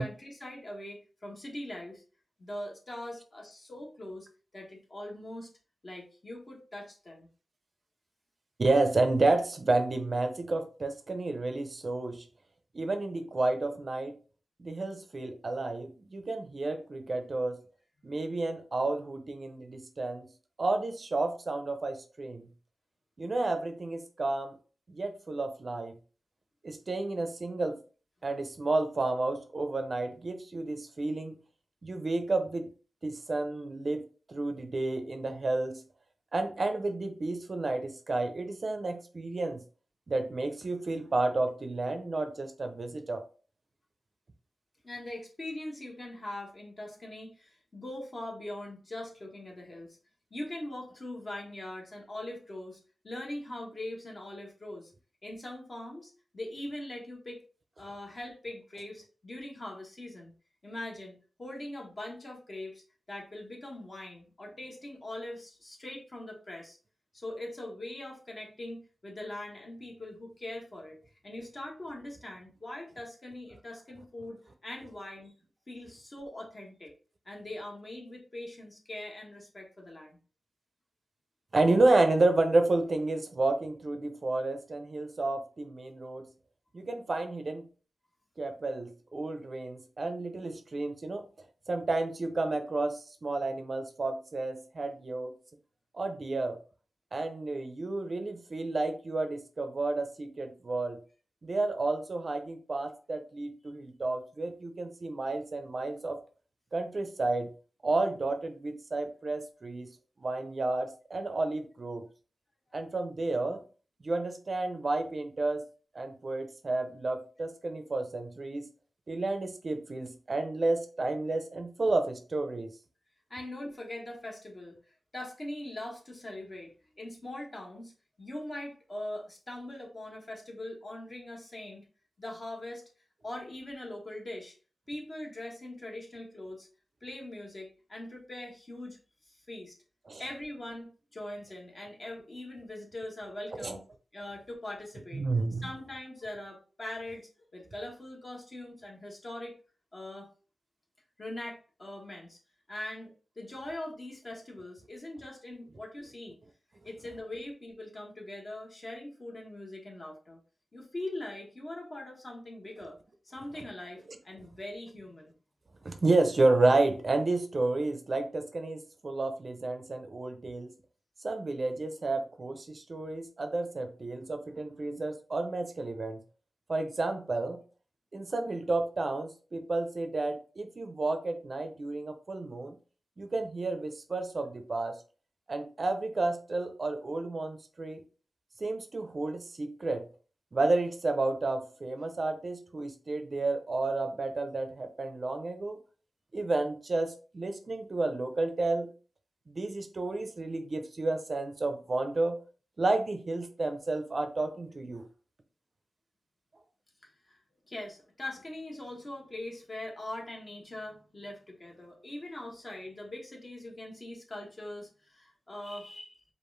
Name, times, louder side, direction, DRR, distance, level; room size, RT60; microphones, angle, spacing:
voice 1, 0.0-2.0 2.4-4.3 4.5-5.5 5.8-7.3 44.8-50.0 50.3-54.9 55.2-57.5 57.8-60.3 60.6-66.8 67.1-71.0 71.2-75.3 75.7-76.9 77.2-80.2 123.3-124.8 125.1-127.9 128.2-131.9 132.2-132.8 133.2-134.5 134.9-136.7 137.0-139.0 139.2-139.8 140.2-143.8 144.1-145.2 145.6-149.6 149.9-150.3 151.2-152.4 152.7-156.4 156.8-160.4 160.7-163.0 163.2-165.3 207.0-207.4 207.7-216.2, left 1 dB, 35° left, 0 dB, 1.2 m, -42 dB
voice 2, 8.6-12.3 12.7-14.1 14.6-17.6 18.0-20.3 20.6-22.5 23.2-24.5 24.9-26.0 26.6-27.8 28.2-31.4 31.8-32.7 33.0-35.8 36.3-39.6 40.1-43.2 81.5-86.3 86.7-87.7 88.4-91.2 91.7-95.3 95.9-96.6 97.1-101.0 101.4-106.2 106.7-107.5 107.8-109.9 110.2-112.1 112.7-113.6 114.0-115.6 115.9-118.7 119.1-122.7 140.1-140.2 143.6-143.8 145.1-145.7 165.8-170.7 171.2-176.2 176.7-177.6 178.1-182.7 183.2-185.0 185.5-188.0 188.6-190.0 190.5-195.8 196.3-198.9 199.5-202.4 202.8-205.0, right 2 dB, 45° right, 6 dB, 0.5 m, -31 dB
4.8 x 2.5 x 3.2 m, 0.37 s
wide cardioid pair, 115°, 0 cm